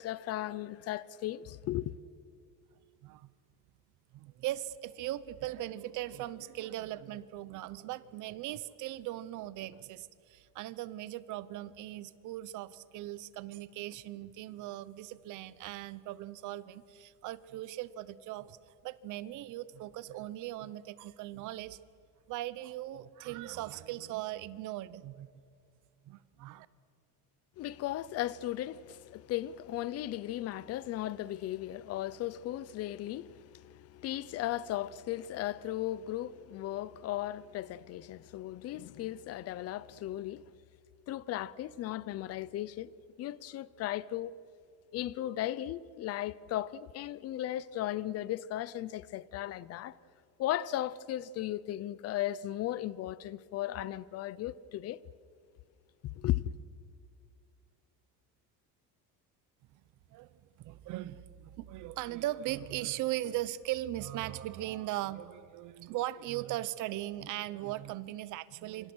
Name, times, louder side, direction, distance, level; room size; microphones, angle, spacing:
voice 1, 0.0-1.9 27.6-40.5 41.1-42.9 43.2-44.4 44.9-50.0 50.4-55.0 56.0-56.5, left 13 dB, 40° left, 0.6 m, -36 dB
voice 2, 4.1-18.6 18.8-21.8 22.3-25.3 26.1-26.7 60.1-68.9, right 15 dB, 55° right, 0.9 m, -39 dB
27.5 x 25.0 x 6.3 m
cardioid pair, 180°, 37 cm